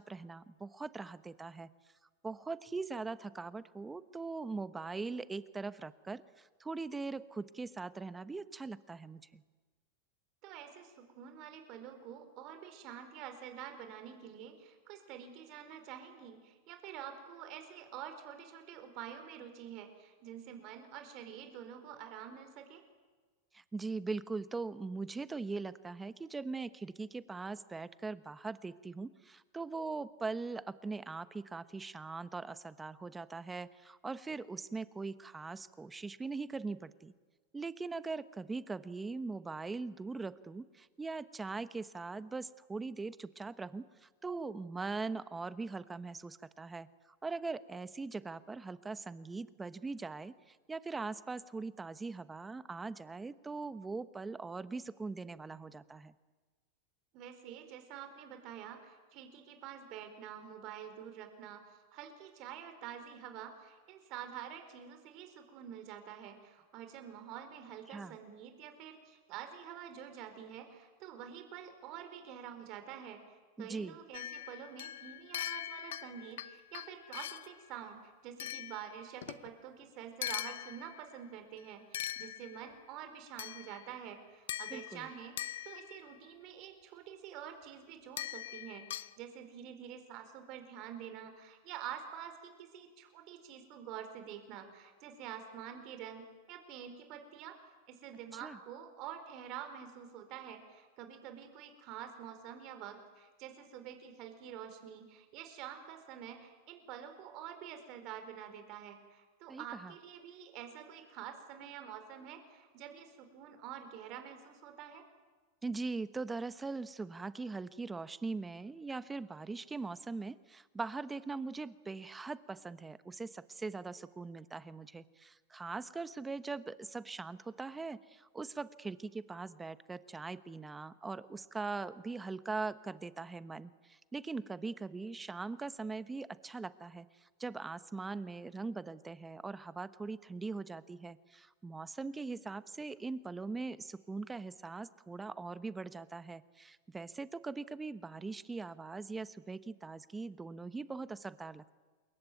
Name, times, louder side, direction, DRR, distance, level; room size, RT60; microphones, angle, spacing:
voice 1, 0.0-1.7 2.2-9.4 23.5-37.1 37.5-56.1 67.9-68.2 73.6-74.0 84.7-85.1 98.4-98.6 109.5-109.9 115.6-151.7, right 3 dB, 15° right, 14 dB, 1.2 m, -41 dB
voice 2, 10.4-22.8 57.1-97.6 97.9-115.0, right 9 dB, 50° right, 7 dB, 4.5 m, -47 dB
sound 1, 74.1-77.6 78.4-79.5 80.2-81.1 81.9-82.8 83.4-84.0 84.5-86.1 88.2-89.1, left 12 dB, 80° left, 0.8 m, -42 dB
27.5 x 22.0 x 9.3 m, 1.3 s
hypercardioid pair, 125°, 0 cm